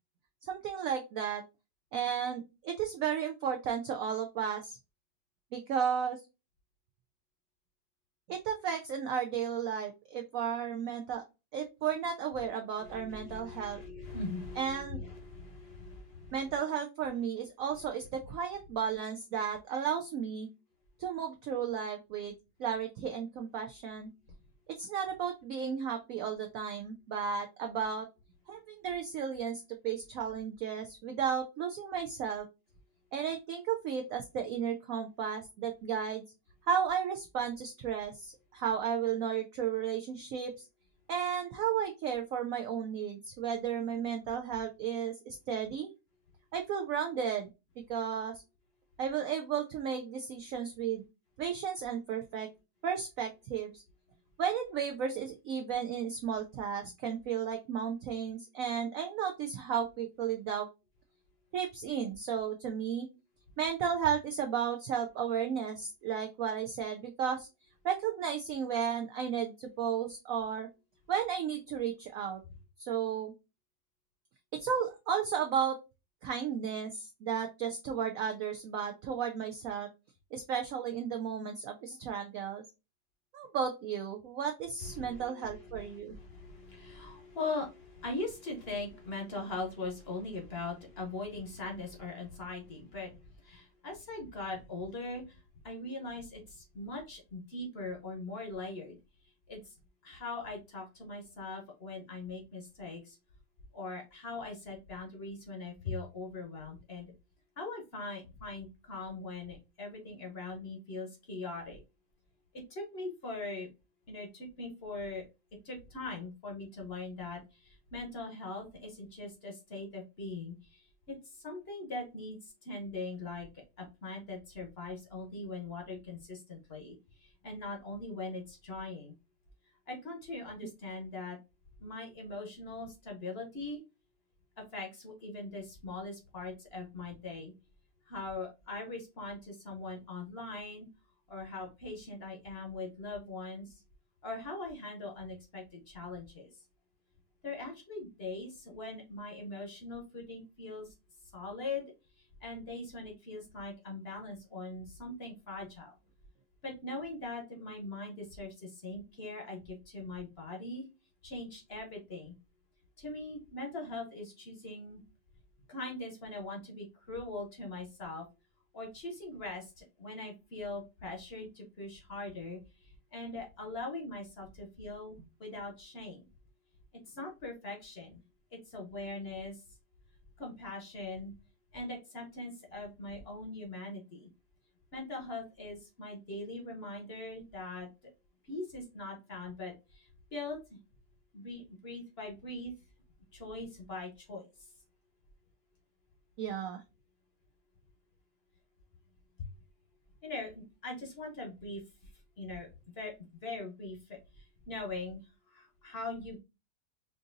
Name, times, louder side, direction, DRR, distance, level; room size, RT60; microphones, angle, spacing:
voice 1, 0.4-1.4 1.9-4.8 5.5-6.2 8.3-11.2 11.5-13.8 14.6-15.0 16.3-20.5 21.0-22.3 22.6-24.1 24.8-28.1 28.5-32.5 33.1-36.2 36.7-40.7 41.1-45.9 46.5-47.5 47.9-48.4 49.0-51.1 51.4-52.5 52.8-53.8 54.4-60.7 61.5-63.1 63.6-67.5 67.8-70.7 71.1-72.4 72.8-73.3 74.5-75.8 76.2-79.9 80.3-82.6 83.3-86.2 196.4-196.8, right 8 dB, 70° right, 3 dB, 0.8 m, -34 dB
voice 2, 12.8-16.3 84.8-99.0 99.5-99.6 100.0-103.2 103.7-107.1 107.6-111.8 112.7-113.7 114.1-115.3 115.6-129.1 129.9-131.4 131.8-133.8 134.6-137.5 138.1-140.9 141.3-143.7 144.2-146.5 147.4-150.9 151.3-151.9 152.4-155.9 156.6-160.8 161.2-162.3 163.0-165.0 165.7-168.2 168.7-172.6 173.1-176.3 177.1-178.2 178.5-179.6 180.4-181.3 181.7-184.3 184.9-187.9 188.4-190.8 191.3-192.7 193.3-194.5 199.4-199.5 200.2-201.8 202.4-202.7 203.0-203.1 203.4-205.2 205.5-206.4, left 2 dB, 45° left, 1 dB, 0.9 m, -41 dB
4.7 x 2.6 x 2.5 m, 0.26 s
omnidirectional pair, 1.9 m